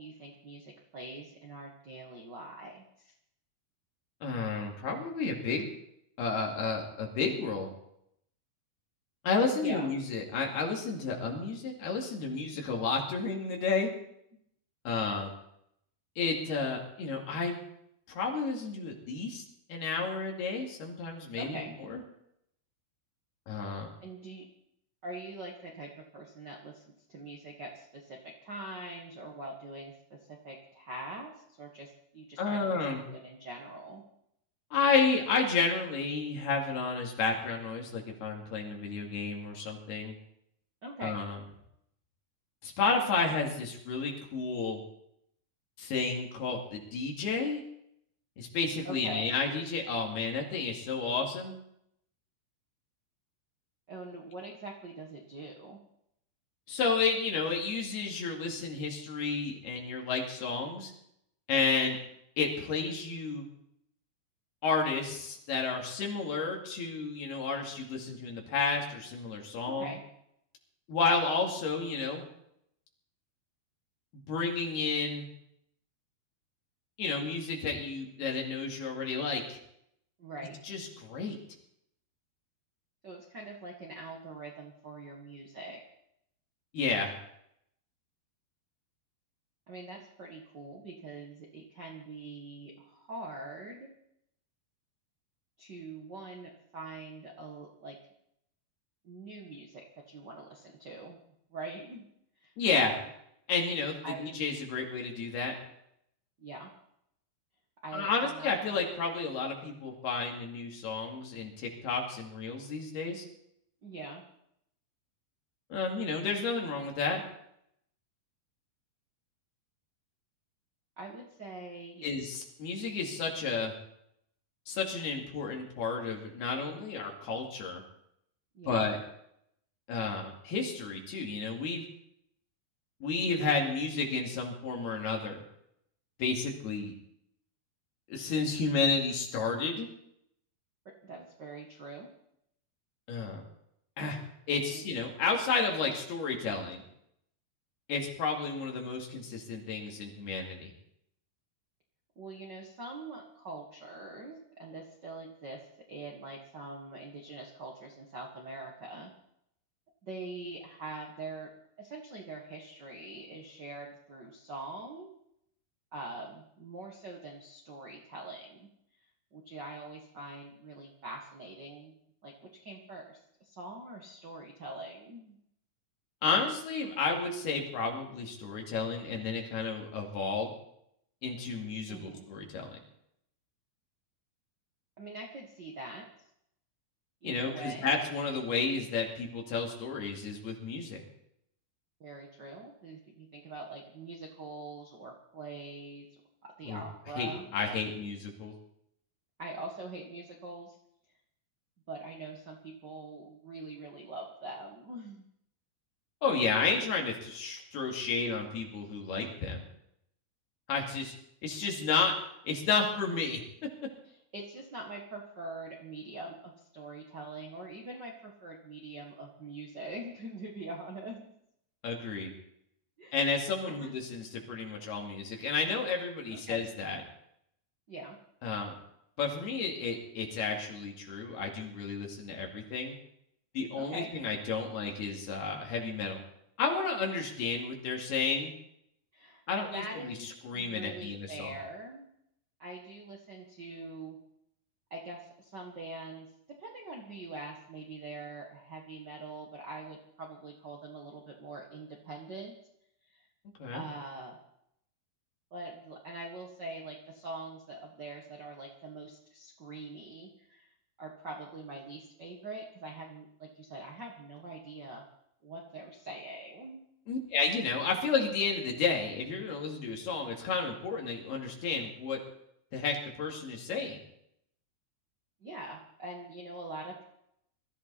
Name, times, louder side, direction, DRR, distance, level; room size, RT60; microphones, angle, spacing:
voice 1, 0.0-3.1 9.6-9.9 21.3-21.7 24.0-24.4 25.0-26.8 27.1-32.8 33.1-34.0 40.8-41.2 48.8-49.4 53.9-55.8 69.6-70.0 80.2-80.6 83.0-85.8 89.7-93.9 95.6-98.0 99.0-101.2 101.5-102.1 102.4-103.1 104.0-104.4 106.4-106.7 107.8-108.8 109.1-109.2 113.8-114.2 121.0-122.1 128.5-128.9 141.0-142.1 144.7-144.9 152.2-159.1 160.0-161.5 161.8-165.1 165.9-168.7 169.3-171.9 172.2-175.4 181.9-182.2 185.0-186.3 187.2-187.9 192.0-196.1 196.4-197.5 199.4-200.7 201.9-205.2 214.0-221.3 223.0-223.1 223.7-223.9 226.3-226.6 227.9-228.2 233.8-234.1 239.1-242.1 242.6-244.2 244.9-246.3 246.6-252.5 253.0-253.2 253.7-254.4 255.5-265.0 265.4-266.8 275.4-277.0, right 2 dB, 55° right, 1 dB, 1.2 m, -44 dB
voice 2, 4.2-5.7 6.2-7.7 9.2-13.9 14.9-15.3 16.2-17.6 18.1-19.4 19.7-22.0 23.5-23.9 32.4-33.0 34.7-40.1 41.0-41.4 42.6-44.8 45.8-47.6 48.4-51.5 56.7-60.9 61.5-62.0 62.4-63.5 64.6-70.0 70.9-72.2 74.3-75.3 77.0-79.6 80.6-81.4 86.7-87.2 102.6-102.9 103.5-105.6 107.9-113.3 115.7-117.3 122.0-123.7 124.7-127.8 128.7-129.0 129.9-131.8 133.0-135.4 136.2-136.9 138.1-139.9 143.1-143.4 144.0-144.2 144.5-146.8 147.9-150.7 176.2-180.5 181.2-182.7 187.2-191.0 196.6-196.8 197.2-198.5 206.2-209.7 210.7-211.1 211.4-212.1 212.4-213.4 221.8-222.3 223.1-227.0 228.4-228.7 229.2-233.0 233.5-236.2 236.6-238.5 239.5-241.5 253.6-253.8 267.1-272.2 272.7-274.0, left 4 dB, 80° left, 0 dB, 4.4 m, -32 dB
22.0 x 14.0 x 4.2 m, 0.74 s
omnidirectional pair, 4.5 m